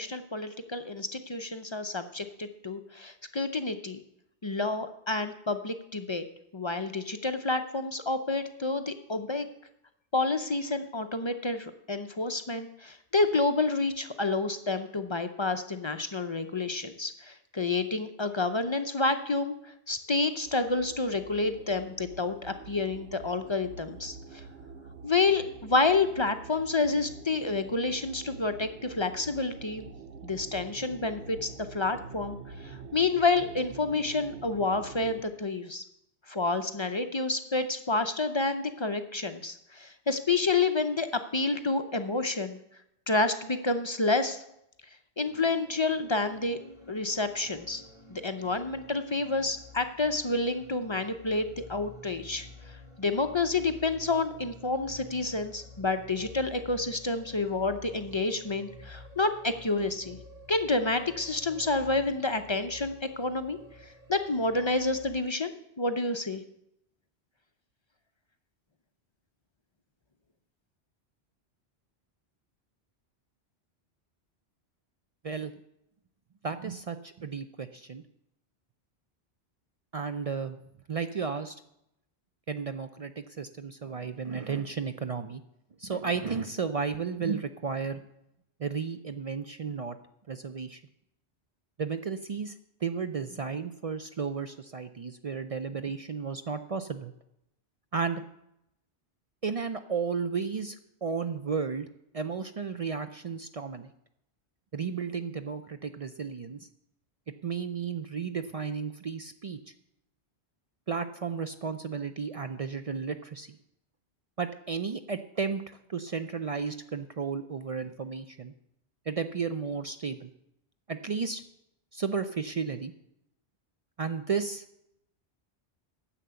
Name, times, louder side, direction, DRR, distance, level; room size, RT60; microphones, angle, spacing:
voice 1, 0.0-4.0 4.4-6.2 6.5-9.5 10.1-19.6 19.9-24.4 25.0-29.9 30.2-35.8 36.3-42.6 43.1-44.4 45.2-46.6 46.9-47.8 48.1-60.2 60.5-63.6 64.1-65.5 65.8-66.4, left 3 dB, 35° left, 8 dB, 0.5 m, -29 dB
sound 1, 20.5-35.2, right 4 dB, 90° right, 1.0 m, -46 dB
sound 2, 45.2-65.2, left 1 dB, 30° right, 3.0 m, -51 dB
voice 2, 76.4-78.0 79.9-80.6 80.9-81.6 82.5-85.4 85.8-88.0 88.6-90.0 90.3-90.8 91.8-92.5 92.8-97.1 97.9-98.2 99.4-101.9 102.1-103.9 104.7-106.7 107.4-109.6 110.9-113.6 114.4-118.5 119.1-120.3 120.9-121.4 121.9-122.9 124.0-124.6, right 5 dB, 50° right, 9 dB, 0.4 m, -33 dB
10.0 x 7.6 x 6.8 m, 0.81 s
omnidirectional pair, 1.1 m